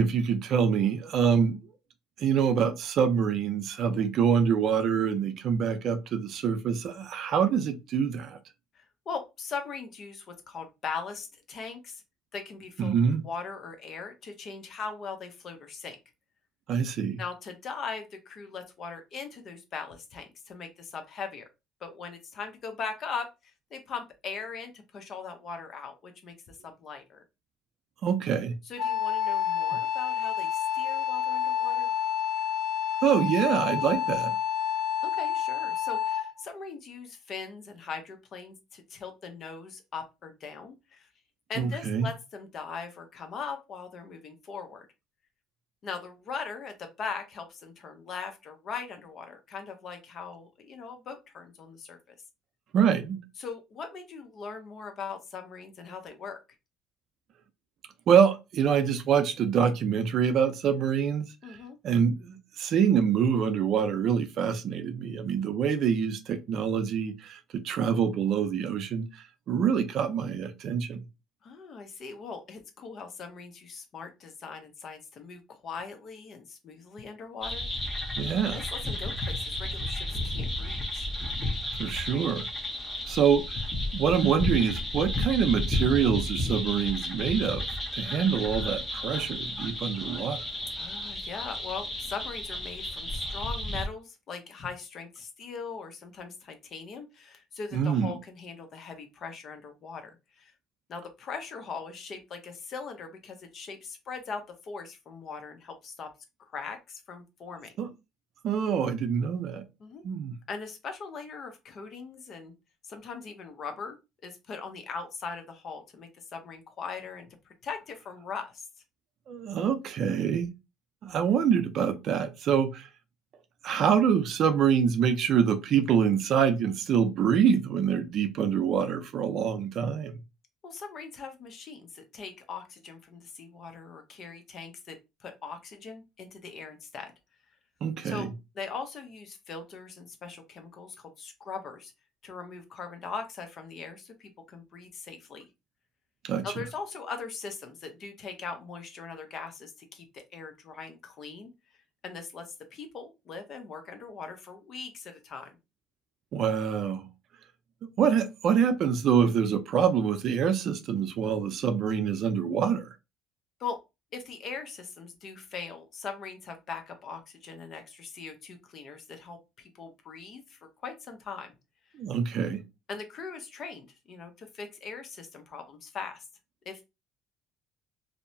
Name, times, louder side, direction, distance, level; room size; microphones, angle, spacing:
voice 1, 0.0-1.6 2.2-8.4 12.8-13.2 16.7-17.2 28.0-28.5 33.0-34.4 41.6-42.1 52.7-53.2 58.1-61.3 61.8-69.1 69.5-71.0 78.2-78.6 81.8-82.5 83.1-83.6 83.9-87.7 87.9-90.4 97.7-98.2 107.8-107.9 108.4-109.7 110.0-110.4 119.3-120.5 121.0-122.9 123.6-130.2 137.8-138.3 146.2-146.5 156.3-157.1 157.8-162.9 172.0-172.6, right 7 dB, 60° right, 0.5 m, -25 dB
voice 2, 8.7-12.0 12.3-12.9 13.2-16.0 17.2-21.5 21.8-27.2 28.6-31.9 35.0-41.1 41.5-44.9 45.8-52.1 53.4-56.4 61.4-61.8 71.4-77.9 78.4-81.1 90.8-100.5 100.9-106.1 106.5-107.7 109.8-110.0 110.5-112.5 112.8-114.0 114.2-118.7 130.6-137.1 138.0-138.3 138.5-141.9 142.2-145.5 146.4-151.5 152.0-155.6 163.6-163.8 164.1-171.5 172.9-176.2 176.7-176.8, left 5 dB, 50° left, 0.7 m, -40 dB
Wind instrument woodwind instrument, 28.8-36.4, left 9 dB, 75° left, 1.0 m, -29 dB
sound 1, 77.4-93.9, left 1 dB, 15° left, 0.7 m, -32 dB
2.7 x 2.1 x 2.6 m
supercardioid pair, 90°, 0 cm